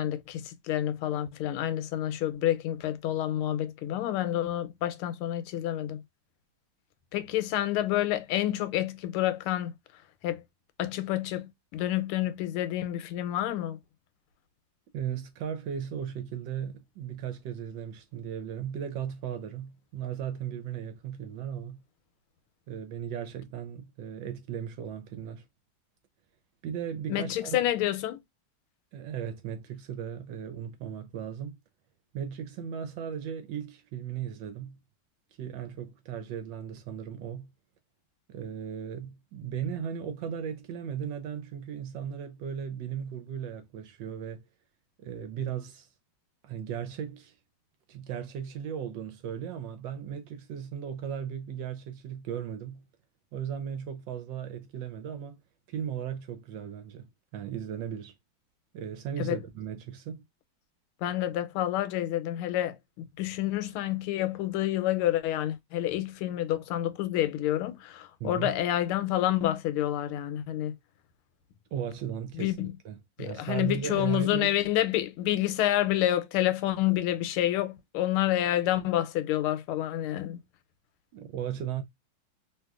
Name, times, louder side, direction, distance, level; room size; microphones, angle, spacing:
voice 1, 0.0-6.0 7.1-9.7 10.2-10.4 10.8-13.8 27.1-28.2 59.2-59.4 61.0-70.7 72.4-72.8 73.2-80.4, left 13 dB, 90° left, 1.5 m, -28 dB
voice 2, 14.9-21.8 22.7-25.4 26.6-27.6 28.9-31.6 32.1-34.8 35.4-37.5 38.3-44.4 45.0-45.9 46.4-47.4 47.9-52.9 53.3-55.4 55.7-58.1 58.7-60.2 68.2-68.5 71.7-74.5 81.1-81.8, right 8 dB, 70° right, 1.2 m, -36 dB
3.1 x 2.8 x 2.3 m
omnidirectional pair, 2.3 m